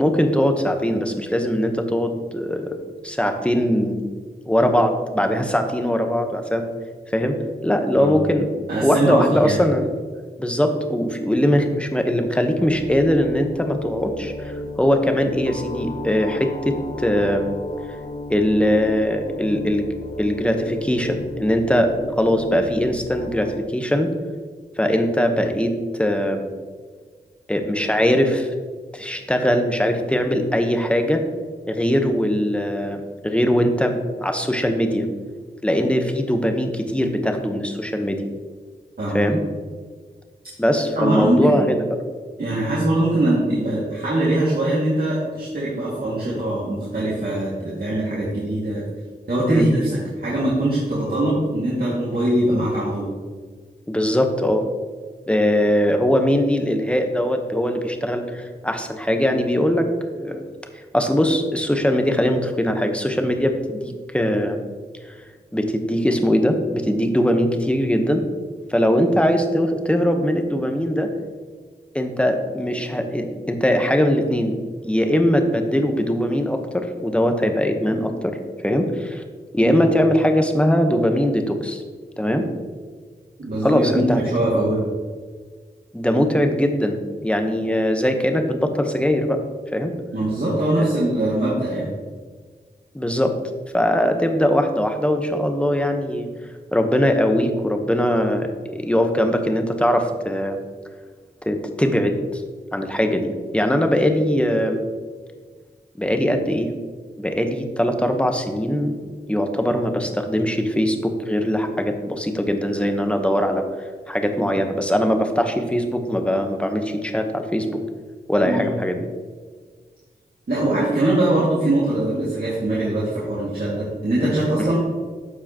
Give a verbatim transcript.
ممكن تقعد ساعتين، بس مش لازم ان انت تقعد آه، ساعتين ورا بعض، بعدها ساعتين ورا بعض، بعد ساعة. فاهم؟ لا، اللي هو ممكن واحدة اقسمها واحدة اصلا. يعني. بالظبط. وفي- واللي مخ- مش م- اللي مخليك مش قادر ان انت ما تقعدش، هو كمان ايه يا سيدي، آه، حتة ال ال الجراتيفيكيشن، ان انت خلاص بقى في instant gratification. فانت بقيت آه، مش عارف تشتغل، مش عارف تعمل اي حاجة غير وال غير وانت على السوشيال ميديا، لان في دوبامين كتير بتاخده من السوشيال ميديا. اه فاهم؟ بس طب انا فالموضوع ممكن، هنا بقى. يعني حاسس برضه ممكن يبقى حل ليها شويه ان انت تشترك بقى في انشطه مختلفه، ت- تعمل حاجات جديده، لو تلهي مم. نفسك حاجه ما تكونش بتتطلب ان انت الموبايل يبقى معاك على طول. بالظبط. اه. آه، هو مين الالهاء دوت هو اللي بيشتغل احسن حاجه، يعني بيقول لك اصل بص، السوشيال ميديا، خلينا متفقين على حاجه، السوشيال ميديا بتديك آه، بتديك اسمه ايه ده، بتديك دوبامين كتير جدا. فلو انت عايز تو- تهرب من الدوبامين ده، انت مش ه... انت حاجه من الاتنين، يا اما تبدله بدوبامين اكتر ودوت هيبقى ادمان اكتر. فاهم؟ يا اما مم. تعمل حاجه اسمها دوبامين ديتوكس. تمام. بس ده خلاص بيبقى انت متعب هت... شويه في اوله. ده متعب جدا، يعني آه، زي كأنك بتبطل سجاير بقى. فاهم؟ ما بالظبط هو نفس المبدأ يعني. بالظبط. فتبدأ واحدة واحدة، وإن شاء الله يعني ربنا يقويك، وربنا يقف جنبك إن أنت تعرف ت... ت... تبعد عن الحاجة دي. يعني أنا بقالي آه، بقالي قد إيه؟ بقالي تلات أربع سنين يعتبر ما بستخدمش الفيسبوك غير لحاجات بسيطة جدا، زي إن أنا أدور على حاجات معينة. بس أنا ما بفتحش الفيسبوك، ما, ب... ما بعملش تشات على الفيسبوك ولا أي حاجة من الحاجات دي. لا وعارف كمان بقى برضه في نقطه لسه جايه في دماغي دلوقتي في حوار الشات ده، ان انت الشات اصلا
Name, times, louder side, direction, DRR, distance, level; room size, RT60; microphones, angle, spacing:
voice 1, 0.0-2.8 3.0-4.1 4.5-6.7 7.1-7.4 7.6-8.5 8.8-9.9 10.4-17.5 18.3-19.9 20.2-24.1 24.8-26.5 27.5-28.5 28.9-31.2 31.7-35.1 35.6-38.2 39.1-39.4 40.6-41.9 49.5-49.7 53.9-54.6 55.3-60.4 60.9-64.6 65.1-65.2 65.5-68.2 68.7-71.1 71.9-74.6 74.8-78.4 78.6-79.2 79.5-81.8 82.2-82.5 83.6-84.2 85.9-89.4 89.7-89.9 92.9-93.3 93.7-96.3 96.7-100.6 101.4-102.4 102.7-104.8 106.0-106.7 107.2-109.0 109.3-117.8 118.3-119.0 124.7-124.8, equal, 5° left, 5 dB, 1.1 m, -21 dB
voice 2, 8.7-9.6 39.0-39.3 41.0-41.6 42.4-48.8 49.3-49.9 50.2-53.1 79.6-79.8 83.4-84.8 90.1-91.9 118.4-118.7 120.5-124.8, right 1 dB, 60° right, -8 dB, 2.2 m, -22 dB
sound 1, 12.1-23.6, left 2 dB, 45° left, 0.7 m, -34 dB
13.5 x 4.7 x 3.0 m, 1.5 s
cardioid pair, 50°, 18 cm